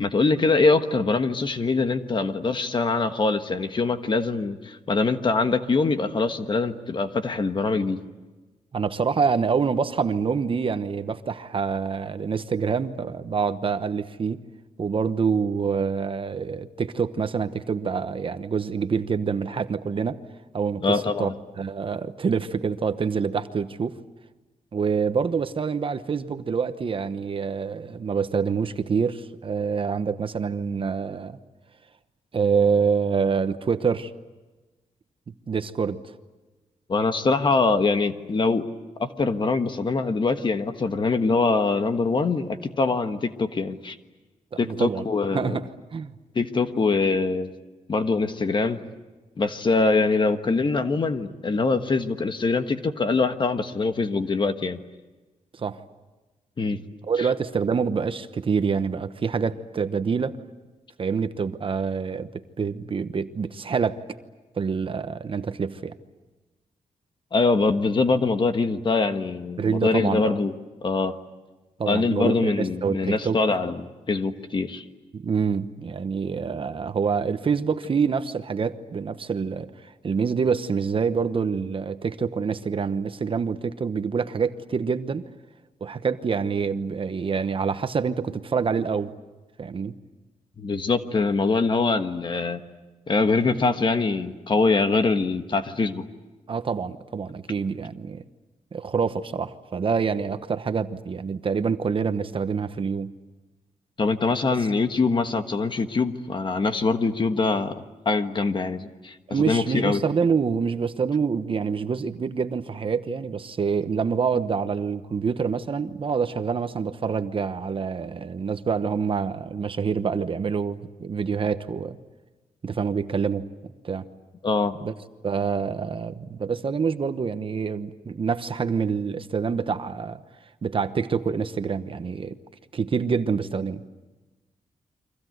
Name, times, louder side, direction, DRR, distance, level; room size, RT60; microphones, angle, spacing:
voice 1, 0.0-8.0 20.8-21.3 36.9-38.7 39.0-44.0 44.6-45.6 46.3-47.5 47.9-48.8 49.4-54.8 56.6-56.8 57.2-57.3 67.3-70.5 70.8-71.2 71.9-74.8 90.6-92.6 93.1-96.0 104.0-110.0 124.4-124.7, left 3 dB, 40° left, 8 dB, 1.4 m, -23 dB
voice 2, 8.7-14.4 14.8-20.2 20.5-21.3 21.6-23.9 24.7-31.4 32.3-34.1 35.5-36.2 44.6-45.1 45.3-45.6 45.9-46.1 55.6-55.8 57.1-60.4 61.0-64.0 64.6-65.9 69.6-70.4 71.8-73.4 75.1-85.3 85.8-89.2 89.6-89.9 96.5-98.2 98.7-103.1 109.3-122.0 122.6-123.5 123.8-124.1 124.8-124.9 125.2-130.2 130.6-132.3 132.7-133.8, right 5 dB, 45° right, 10 dB, 1.1 m, -26 dB
30.0 x 24.5 x 7.9 m, 1.2 s
wide cardioid pair, 150°, 13 cm